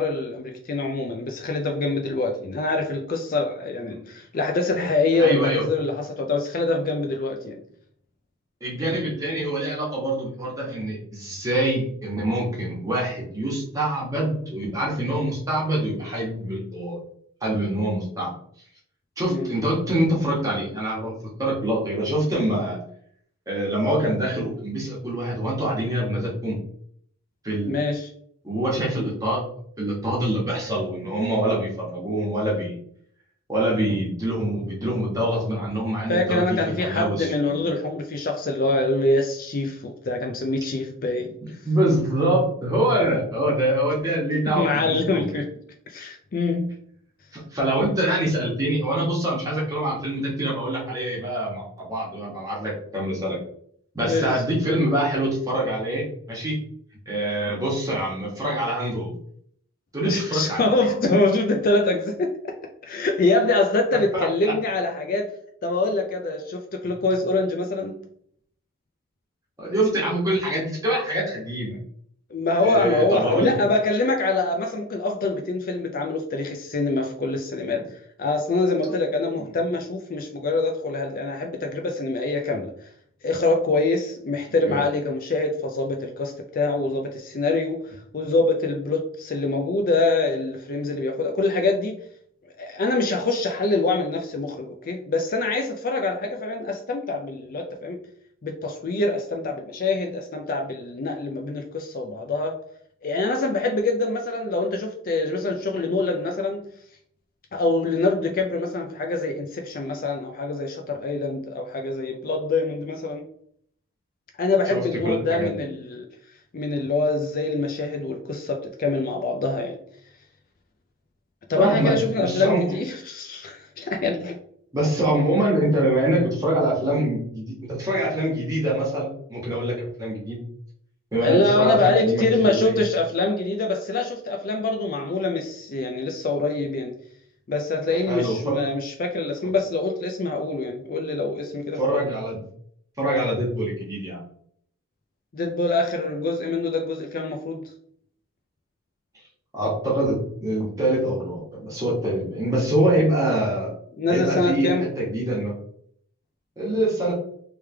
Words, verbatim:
الامريكتين عموما، بس خلي ده بجنب دلوقتي. انا عارف القصه يعني الاحداث الحقيقيه ايوه ايوه اللي حصلت وقتها، بس خلي ده بجنب دلوقتي يعني. الجانب الثاني هو ليه علاقه برضه بالحوار ده، ان ازاي ان ممكن واحد يستعبد ويبقى عارف ان هو مستعبد ويبقى حابب الحوار، حابب ان هو مستعبد. شفت انت قلت ان انت اتفرجت عليه، انا بفكرك بلقطه كده. شفت لما لما هو كان داخل وكان بيسال كل واحد هو انتوا قاعدين هنا بمزاجكم في ال... ماشي. وهو شايف الاضطهاد الاضطهاد اللي بيحصل، وان هم ولا بيفرجوهم ولا بي ولا بيديلهم بيديلهم الدواء غصب عنهم، مع ان فاكر الدواء انا كان في حد من الورود الحمر، في شخص اللي هو قال له يس شيف وبتاع، كان مسميه شيف باين. بالظبط، هو هو ده هو ده اللي دعوه معلم. فلو انت يعني سالتني، هو انا بص انا مش عايز اتكلم على الفيلم ده كتير، بقول لك عليه بقى مع بعض بقى ببعت لك كام رساله كده، بس هديك فيلم بقى حلو تتفرج عليه ماشي. آه بص يا عم، اتفرج على هانج اوفر. تقول لي اتفرج عليه؟ شفت موجود ده ثلاث اجزاء يا ابني، اصل انت بتكلمني على حاجات. طب اقول لك انا شفت كلوك وايز اورنج مثلا. شفت يا عم كل الحاجات دي، كمان حاجات قديمه. ما هو ما هو لا بكلمك على مثلا ممكن افضل مئتين فيلم اتعملوا في تاريخ السينما في كل السينمات. اصل انا زي ما قلت لك انا مهتم اشوف، مش مجرد ادخل هل انا احب تجربه سينمائيه كامله، اخراج كويس، محترم عقلي كمشاهد، فظابط الكاست بتاعه وظابط السيناريو وظابط البلوتس اللي موجوده، الفريمز اللي بياخدها، كل الحاجات دي. انا مش هخش احلل واعمل نفسي مخرج اوكي، بس انا عايز اتفرج على حاجه فعلا استمتع بال انت فاهم بالتصوير، استمتع بالمشاهد، استمتع بالنقل ما بين القصه وبعضها. يعني انا مثلا بحب جدا مثلا لو انت شفت مثلا شغل نولان مثلا او ليوناردو دي كابريو مثلا في حاجه زي انسبشن مثلا، او حاجه زي شاتر ايلاند، او حاجه زي بلاد دايموند مثلا. انا بحب النوع ده من ال... من اللي هو ازاي المشاهد والقصه بتتكامل مع بعضها يعني. طبعا احنا كده شفنا افلام كتير بس عموما انت بما انك بتتفرج على افلام جديده، انت بتتفرج على افلام جديده مثلا، ممكن اقول لك افلام جديده. لا انا بقالي كتير ما شفتش افلام جديده، بس لا شفت افلام برضو معموله مش يعني لسه قريب يعني، بس هتلاقيني مش مش فاكر الاسم، بس لو قلت الاسم هقوله يعني. قول لي لو اسم كده. اتفرج على اتفرج على ديدبول الجديد يعني. ديدبول اخر جزء منه ده الجزء الكام المفروض؟ اعتقد الثالث او الرابع، بس هو الثالث باين، بس هو هيبقى نازل سنه كام؟ حته جديده انه السنه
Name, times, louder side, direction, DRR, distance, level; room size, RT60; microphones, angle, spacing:
voice 1, 0.0-7.6 19.3-19.5 27.7-28.1 36.1-41.3 44.5-45.5 45.9-46.8 54.0-54.4 60.0-62.5 62.8-65.3 65.6-68.0 72.3-77.8 78.2-82.7 83.2-92.0 92.6-98.0 98.4-102.6 103.0-106.7 107.5-113.2 114.4-116.1 116.5-119.8 121.5-124.4 131.2-136.9 137.5-142.0 145.3-147.6 154.0-154.8, left 2 dB, 40° left, 3 dB, 0.4 m, -24 dB
voice 2, 5.2-5.6 8.6-17.0 17.4-18.3 19.2-21.1 21.4-22.8 23.5-26.6 27.4-27.7 28.4-29.4 29.8-32.8 33.5-37.7 41.6-45.4 47.5-53.4 53.9-56.5 57.1-59.1 59.9-60.6 64.1-64.5 69.6-71.8 72.6-73.5 77.7-77.8 84.7-84.8 114.7-115.7 121.6-122.7 124.7-130.4 131.1-132.8 138.1-138.6 141.7-142.4 143.0-144.2 149.5-153.7 154.1-155.5 156.6-157.1, right 1 dB, 15° right, -5 dB, 1.3 m, -25 dB
3.2 x 3.2 x 3.3 m, 0.64 s
head